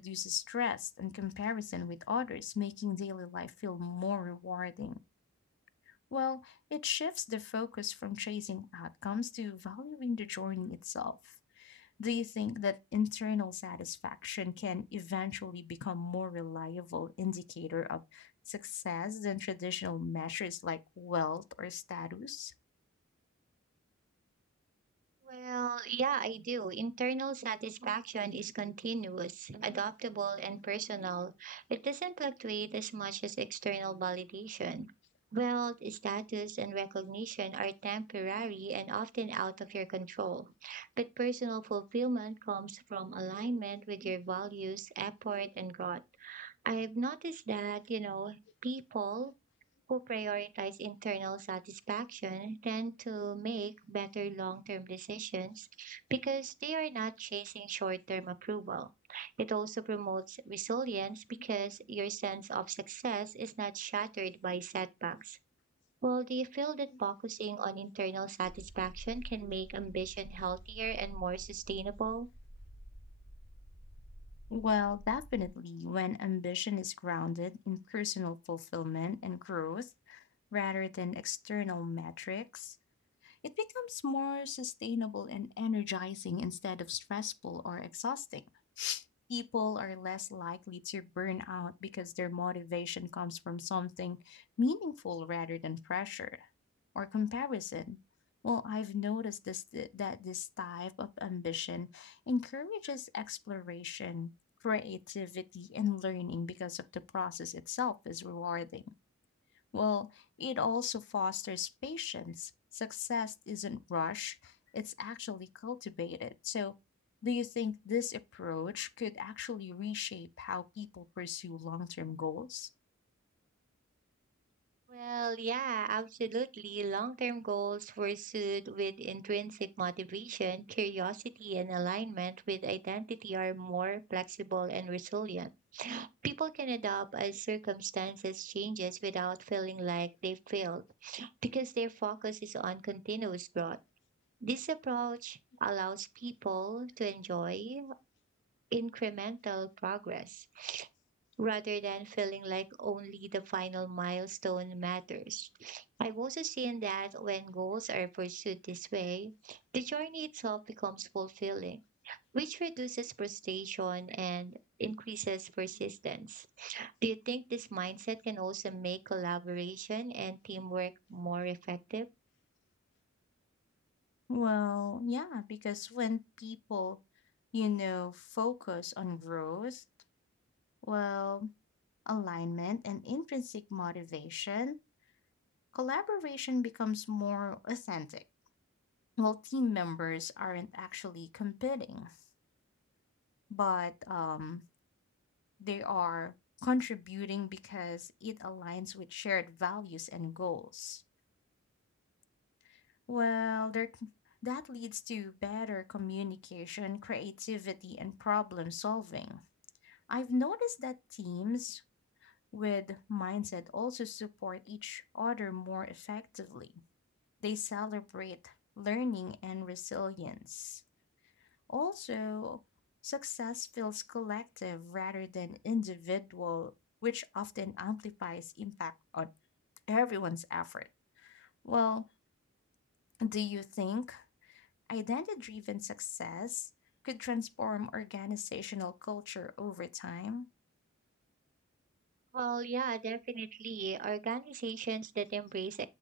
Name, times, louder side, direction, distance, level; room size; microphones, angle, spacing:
voice 1, 0.0-5.0 6.1-11.2 11.6-22.5 44.0-44.1 74.5-80.2 80.5-82.8 83.2-88.4 88.8-89.0 89.3-96.5 96.9-98.0 98.4-104.3 104.6-108.8 109.7-116.7 117.2-122.7 174.3-177.0 177.5-179.8 180.9-181.5 182.1-184.8 185.7-188.2 189.2-192.1 193.5-194.6 195.6-196.3 196.6-201.0 203.1-204.0 204.4-209.4 209.8-211.8 212.2-216.7 217.4-220.8 221.7-222.6 223.0-226.7 227.0-229.3 229.9-230.9 231.2-232.1 233.2-234.2 234.9-236.7 237.0-240.5, left 6 dB, 60° left, 0.4 m, -36 dB
voice 2, 25.2-34.9 35.3-49.3 49.9-65.4 66.0-72.3 124.9-143.8 144.4-147.9 148.7-150.9 151.4-161.8 162.0-172.1 242.3-245.9, right 5 dB, 40° right, 0.4 m, -36 dB
sound 1, 68.4-75.5, equal, 40° left, 0.8 m, -50 dB
7.4 x 3.2 x 3.9 m
head